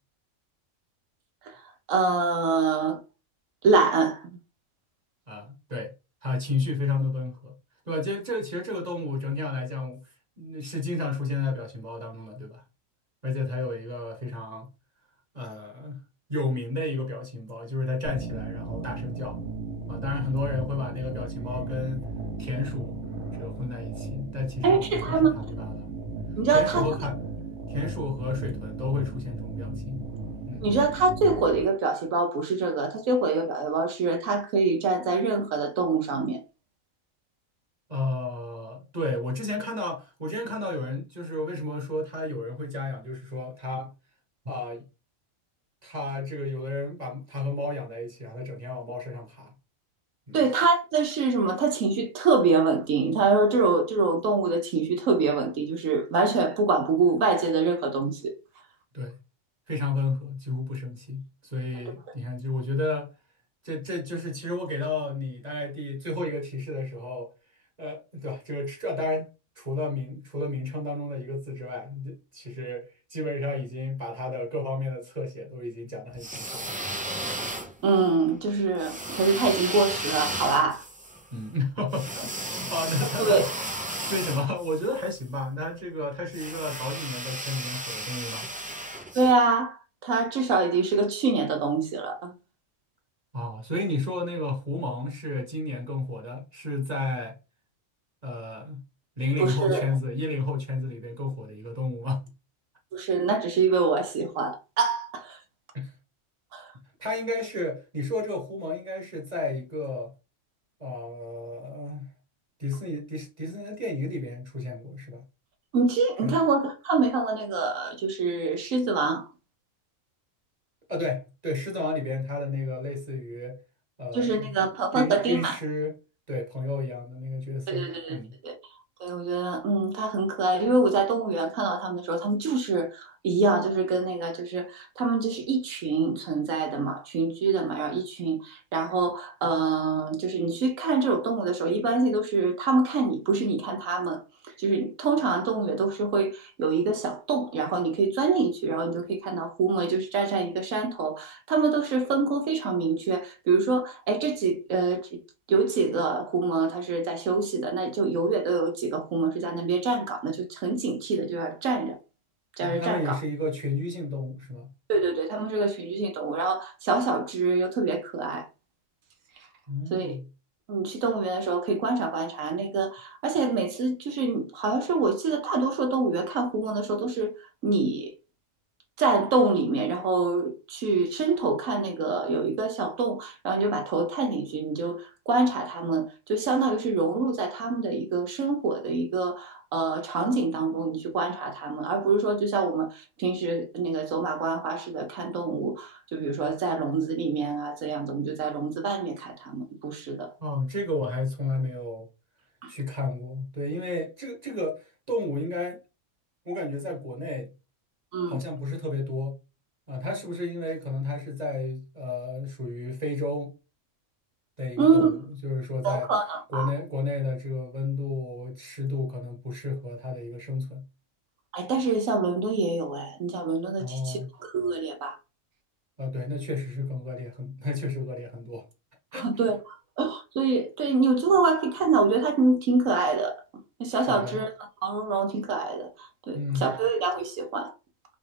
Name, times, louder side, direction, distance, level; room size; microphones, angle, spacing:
voice 1, 1.9-3.0 3.6-4.2 24.6-25.3 26.4-26.9 30.6-36.4 50.3-58.3 77.8-80.8 83.2-83.5 89.1-89.8 90.0-92.3 99.4-99.8 102.9-105.4 106.5-106.7 115.7-119.2 124.1-125.5 127.7-128.2 128.4-128.5 129.0-132.9 133.2-144.2 144.6-155.2 155.5-162.0 162.6-163.2 164.9-168.5 169.9-170.1 170.7-177.3 177.6-178.1 179.0-192.9 193.2-200.3 202.6-202.7 208.1-208.4 214.8-215.2 215.8-216.7 221.5-225.2 229.1-229.6 230.0-233.4 233.8-234.5 234.8-237.7, right 4 dB, 90° right, 1.2 m, -25 dB
voice 2, 5.3-5.9 6.2-7.5 7.9-10.0 10.4-12.6 13.2-14.7 15.3-16.0 16.3-19.4 19.9-22.1 22.4-23.0 23.4-25.9 26.5-27.2 27.7-30.0 30.4-30.7 37.9-43.9 44.4-44.9 45.8-49.5 50.3-50.4 58.9-59.2 59.7-63.1 63.6-67.3 67.8-69.3 69.6-72.8 73.1-76.7 81.3-82.3 82.6-83.5 84.1-88.5 93.3-97.4 98.2-98.8 99.2-102.2 105.7-105.9 107.0-110.1 110.8-112.1 112.6-115.2 116.2-116.4 120.9-123.6 124.0-124.6 124.9-125.9 126.3-128.3 162.6-164.7 169.7-170.3 200.4-202.1 202.7-205.8 206.4-207.5 208.3-209.3 209.9-213.5 214.6-216.1 216.5-220.8 223.8-224.3 226.0-228.6 229.1-229.3 234.1-234.4 236.3-236.7, left 2 dB, 35° right, 1.2 m, -32 dB
sound 1, 18.0-31.6, right 3 dB, 65° right, 1.2 m, -36 dB
sound 2, 76.1-78.0 78.8-85.2 86.3-89.3, right 1 dB, 15° right, 0.3 m, -34 dB
5.7 x 2.5 x 3.3 m
omnidirectional pair, 1.3 m